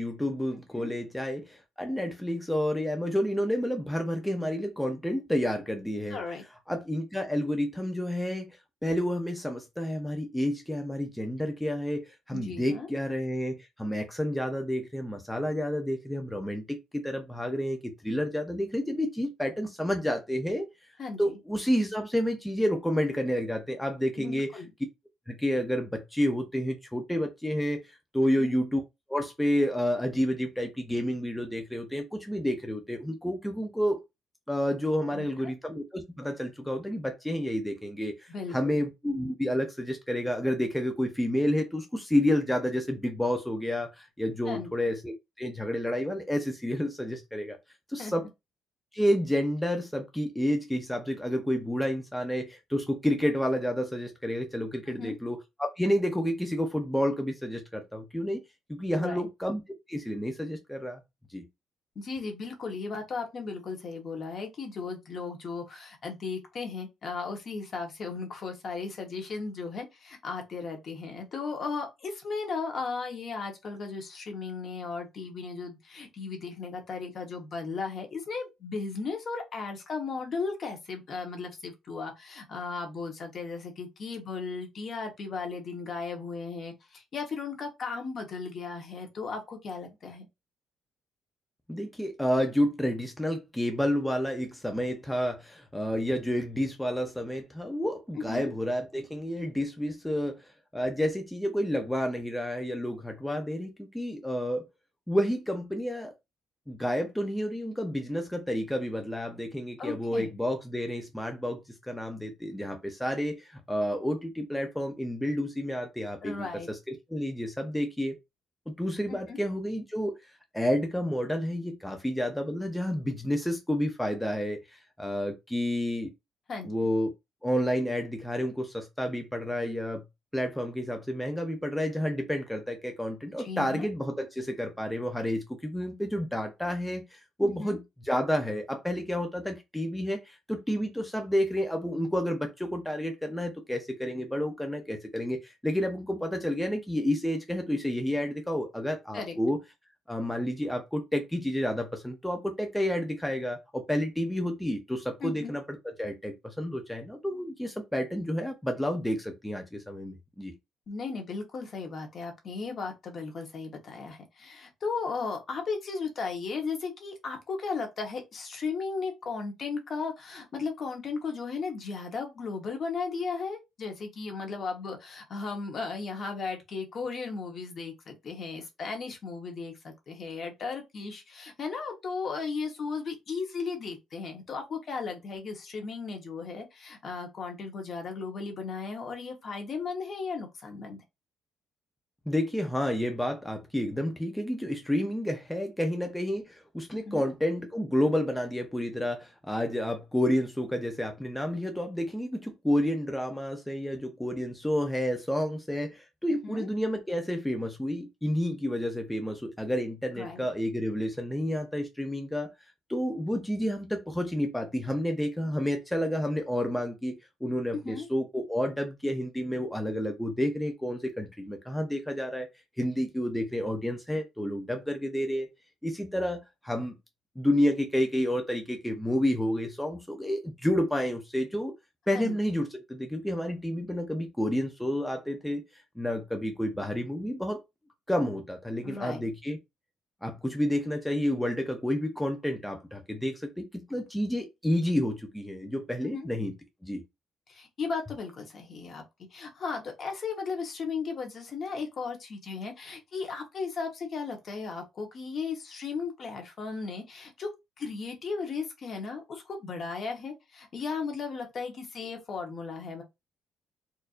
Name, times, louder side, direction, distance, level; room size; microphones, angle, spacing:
voice 1, 0.0-6.2 6.7-20.7 21.2-24.6 25.3-28.8 29.1-34.0 34.5-47.6 47.9-48.3 48.9-58.4 58.7-59.6 59.9-61.0 61.3-61.5 91.7-100.4 100.7-104.7 105.1-106.1 106.7-118.2 118.7-120.2 120.5-126.1 126.6-127.1 127.4-130.0 130.3-149.6 150.1-160.5 192.3-212.5 212.9-222.5 222.8-225.5 225.8-227.0 227.4-231.7 232.1-235.6 236.0-237.6 238.1-239.6 240.2-246.5 246.8-247.0, equal, 5° left, 0.6 m, -30 dB
voice 2, 6.1-6.4 12.3-12.9 21.0-21.4 24.2-24.7 28.2-28.5 35.1-35.5 38.3-38.8 44.5-44.7 48.0-48.1 54.9-55.2 59.0-59.3 61.9-90.3 98.1-98.5 109.8-110.3 116.2-116.7 119.1-119.4 126.5-126.7 133.4-133.9 137.4-137.8 149.1-149.4 155.2-155.5 160.9-191.0 197.1-197.3 206.4-206.7 210.2-210.5 217.8-218.1 232.1-232.4 238.8-239.3 246.0-246.3 247.5-249.0 249.3-257.5 257.8-263.0, left 4 dB, 45° left, 1.2 m, -36 dB
4.3 x 2.6 x 2.5 m
cardioid pair, 135°, 0 cm